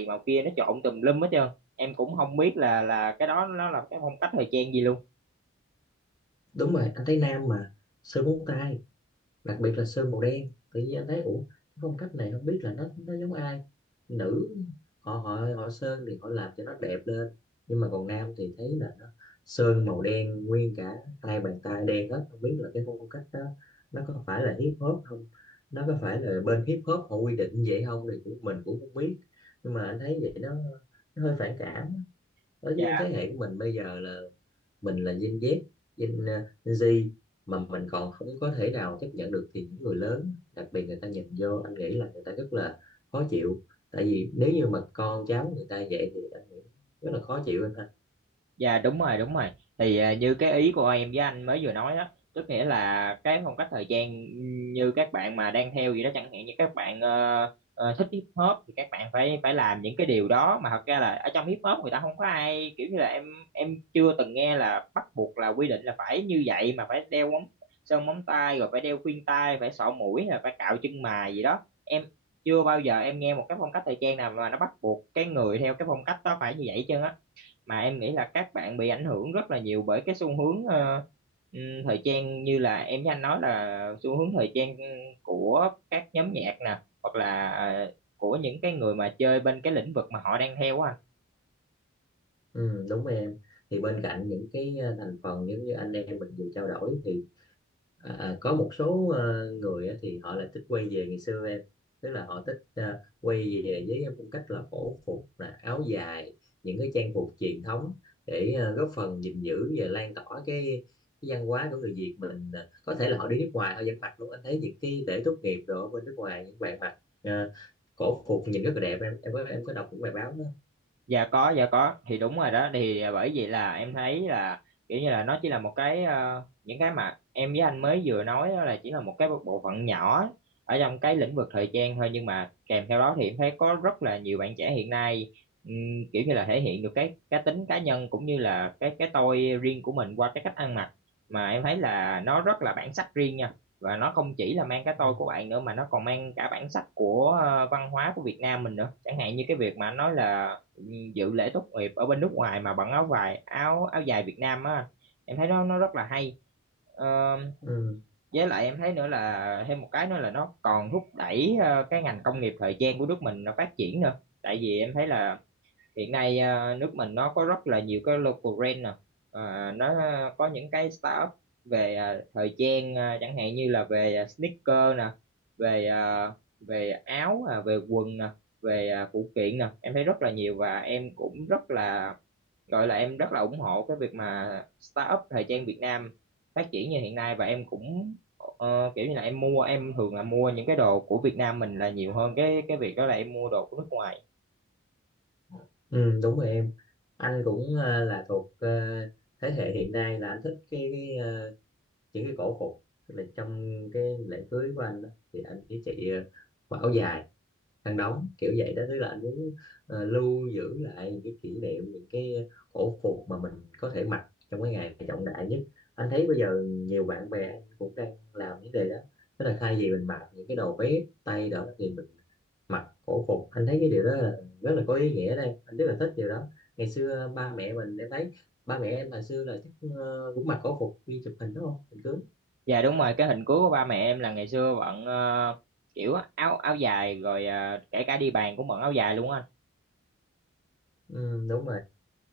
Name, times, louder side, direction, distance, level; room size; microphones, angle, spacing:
voice 1, 0.0-1.5 1.8-5.0 32.8-33.0 48.6-49.5 49.8-52.1 52.4-57.5 57.8-64.8 65.2-67.5 67.9-71.6 71.9-72.1 72.5-77.1 77.4-81.0 81.5-86.8 87.1-87.9 88.2-90.9 121.1-124.6 124.9-130.3 130.7-135.3 135.6-140.3 140.6-140.9 141.3-143.5 143.8-154.8 155.3-156.3 157.0-157.5 158.3-164.1 164.4-165.4 166.0-168.9 169.3-171.3 171.7-175.1 175.6-176.3 176.6-178.3 178.6-182.1 182.7-184.6 185.0-186.1 186.6-194.2 232.7-235.5 236.0-239.4, right 4 dB, 45° right, 0.3 m, -27 dB
voice 2, 6.5-7.7 8.0-8.8 9.4-11.4 11.8-13.6 14.1-14.8 15.0-17.3 17.7-23.5 23.9-30.8 31.2-32.1 32.6-34.3 34.8-35.6 36.0-37.1 37.5-43.6 43.9-46.6 47.0-47.9 92.5-93.4 93.7-97.2 98.0-101.6 102.0-106.3 106.6-107.9 108.3-110.8 111.2-116.9 117.2-117.7 118.0-120.5 157.6-158.0 195.5-195.7 195.9-196.7 197.2-199.1 199.4-201.5 202.1-202.8 203.1-206.4 206.7-207.2 207.8-214.3 214.5-215.6 216.0-219.0 219.4-222.1 222.7-226.5 226.8-228.3 228.7-232.3 241.1-241.8, left 1 dB, 20° left, 0.6 m, -30 dB
4.8 x 2.3 x 2.9 m
head